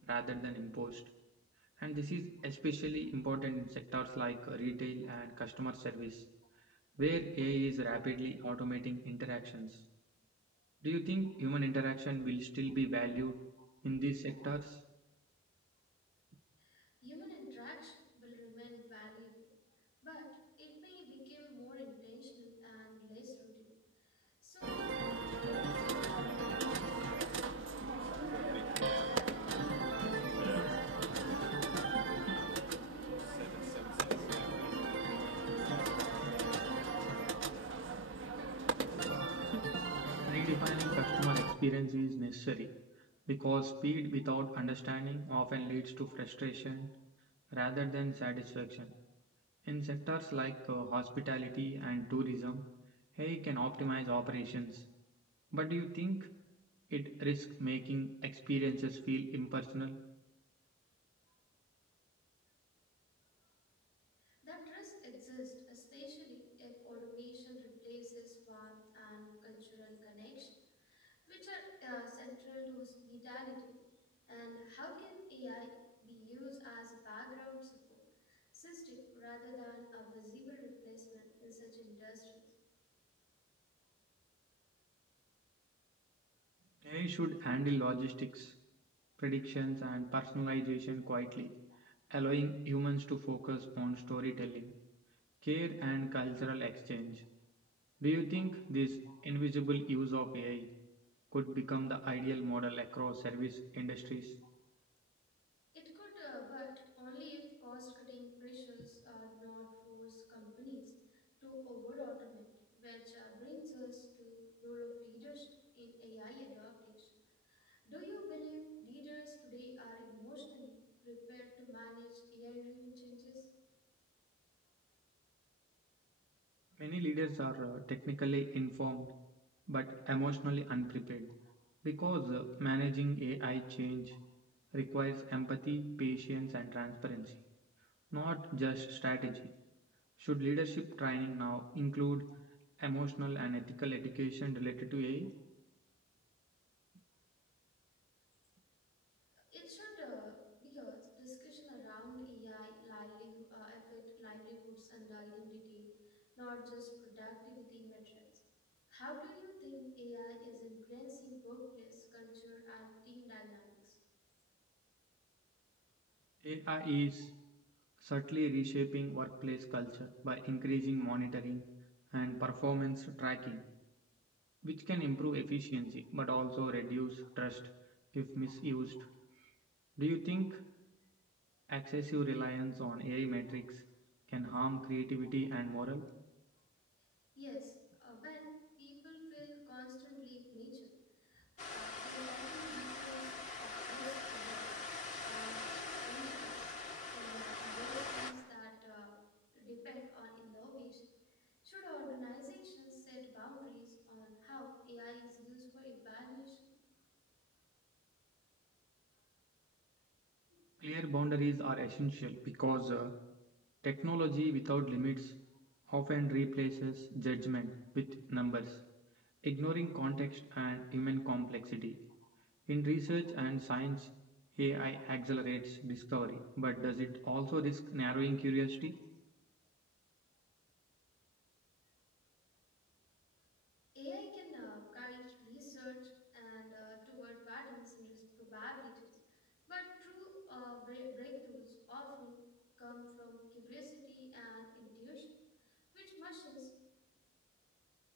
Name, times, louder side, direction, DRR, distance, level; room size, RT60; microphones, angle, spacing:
voice 1, 0.1-1.0 1.8-6.2 7.0-9.8 10.8-13.3 13.8-14.8 40.3-42.7 43.3-46.9 47.5-48.9 49.6-52.6 53.1-54.8 55.5-56.3 56.9-60.0 86.8-88.5 89.2-91.5 91.8-94.7 95.4-97.2 98.0-99.0 99.2-100.7 101.3-104.3 126.8-129.1 129.7-131.3 131.8-134.2 134.7-137.3 138.1-139.4 140.2-142.2 142.8-145.3 166.4-167.3 168.0-171.6 172.1-173.6 174.6-177.6 178.1-178.9 180.0-180.6 181.7-183.8 184.3-186.0 210.8-213.1 213.8-215.3 215.9-218.8 219.4-221.9 222.7-224.1 224.6-229.0, right 2 dB, 65° right, 0 dB, 1.3 m, -37 dB
voice 2, 16.6-19.5 20.0-23.7 24.1-25.0 25.4-28.5 29.0-30.8 31.3-37.6 46.1-46.2 53.5-53.7 64.3-70.5 70.8-73.8 74.3-82.4 91.7-91.8 98.3-98.4 99.0-99.2 105.7-110.9 111.4-112.5 112.7-117.1 117.5-120.8 121.0-123.5 133.5-133.7 149.4-158.2 158.9-164.0 166.8-166.9 171.0-171.1 178.9-179.0 180.3-180.4 183.4-183.5 185.2-185.3 185.6-185.7 187.3-187.7 188.0-190.9 191.2-194.8 195.2-196.7 197.1-199.2 199.5-201.0 201.4-206.7 223.1-223.2 224.9-225.0 233.9-239.1 239.7-242.4 242.8-245.3 245.7-246.9, left 1 dB, 55° left, 0 dB, 6.9 m, -51 dB
sound 1, 24.6-41.5, right 3 dB, 85° right, 1.3 m, -37 dB
sound 2, 191.6-198.3, left 3 dB, 40° left, 1.9 m, -44 dB
28.0 x 21.5 x 5.1 m, 0.96 s
head